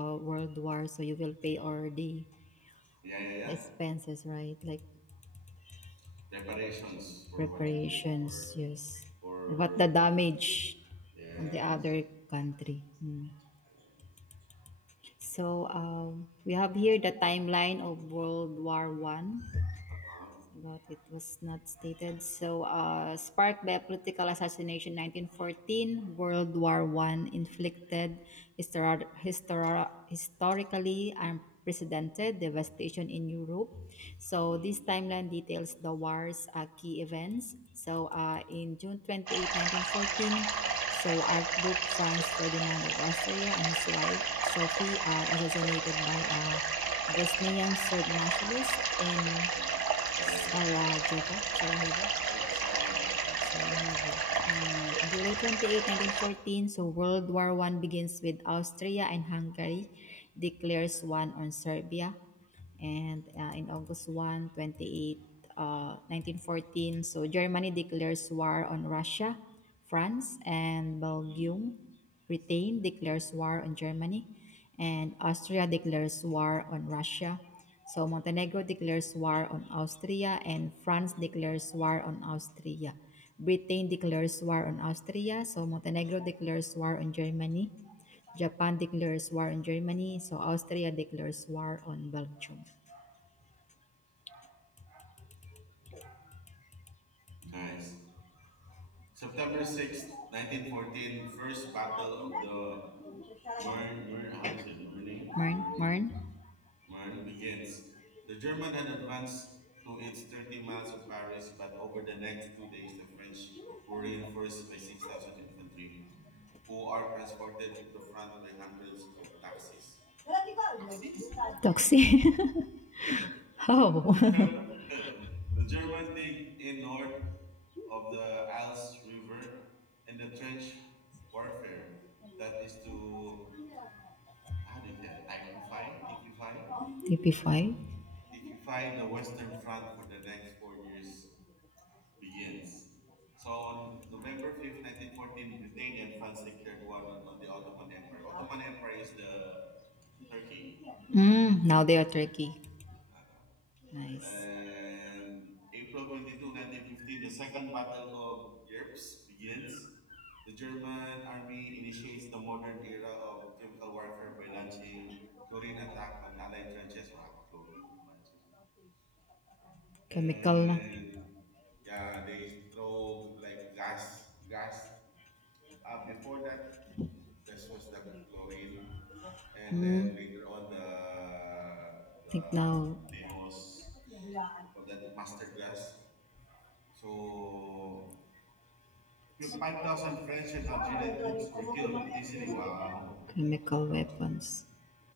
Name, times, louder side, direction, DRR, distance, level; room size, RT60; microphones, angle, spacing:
voice 1, 0.0-2.2 3.5-4.8 5.7-5.8 7.4-9.0 9.5-10.7 11.4-12.0 12.3-13.3 15.3-20.2 20.5-20.8 21.1-28.4 28.7-31.4 31.7-37.4 37.9-44.2 44.6-46.6 47.1-48.7 49.0-49.5 50.5-52.1 53.5-62.1 62.8-65.2 65.6-69.4 69.9-71.7 72.3-74.2 74.8-77.4 77.8-87.7 88.3-92.6 95.9-96.0 101.4-101.6 101.9-102.4 103.0-103.8 104.4-104.6 105.3-106.1 110.7-110.8 113.6-114.1 115.0-115.1 119.5-119.6 120.3-122.7 122.9-124.5 124.9-125.1 127.8-127.9 132.2-132.4 133.1-134.0 134.5-135.2 135.6-136.2 136.7-137.8 138.4-138.6 148.1-148.6 150.6-152.6 153.8-155.1 157.0-157.2 159.7-159.8 160.1-160.4 165.1-165.5 165.9-166.0 170.1-170.8 176.0-176.1 177.0-177.1 178.1-178.2 178.9-180.1 182.3-183.4 184.1-184.7 189.4-189.6 190.7-193.0 193.3-194.6, left 2 dB, 20° left, 14 dB, 0.9 m, -33 dB
voice 2, 3.0-3.6 5.8-5.9 6.3-8.5 9.2-9.9 11.1-11.8 13.2-13.9 15.3-15.4 19.6-20.3 20.8-21.0 21.7-22.2 24.3-24.4 25.2-25.4 26.0-26.1 29.5-29.7 34.4-34.7 49.5-49.7 50.1-50.6 51.9-53.5 62.7-62.9 65.5-65.6 67.2-67.3 71.2-71.5 81.4-81.6 90.1-90.2 92.3-92.5 92.9-93.1 94.3-94.5 94.9-95.1 96.0-96.2 97.4-98.3 98.6-98.7 99.1-102.8 103.6-106.2 106.9-107.8 108.3-109.5 109.8-113.5 113.9-116.4 116.7-120.0 121.0-121.3 123.1-123.2 124.3-124.5 124.9-127.2 127.8-129.6 130.1-130.9 131.3-131.9 132.4-133.4 134.6-136.7 138.1-141.3 141.9-142.8 143.3-149.7 150.3-150.6 153.1-153.4 154.2-155.4 155.7-159.9 160.5-165.1 165.5-168.4 169.6-169.8 170.1-171.1 171.8-174.8 175.8-176.7 177.5-182.8 183.1-184.3 184.7-185.9 186.4-186.6 187.0-188.1 189.4-193.1 193.6-194.1, right 2 dB, 85° right, 1 dB, 6.5 m, -42 dB
sound 1, 39.3-56.3, right 5 dB, 65° right, 1.6 m, -32 dB
25.5 x 17.5 x 6.1 m, 0.90 s
wide cardioid pair, 95°, 39 cm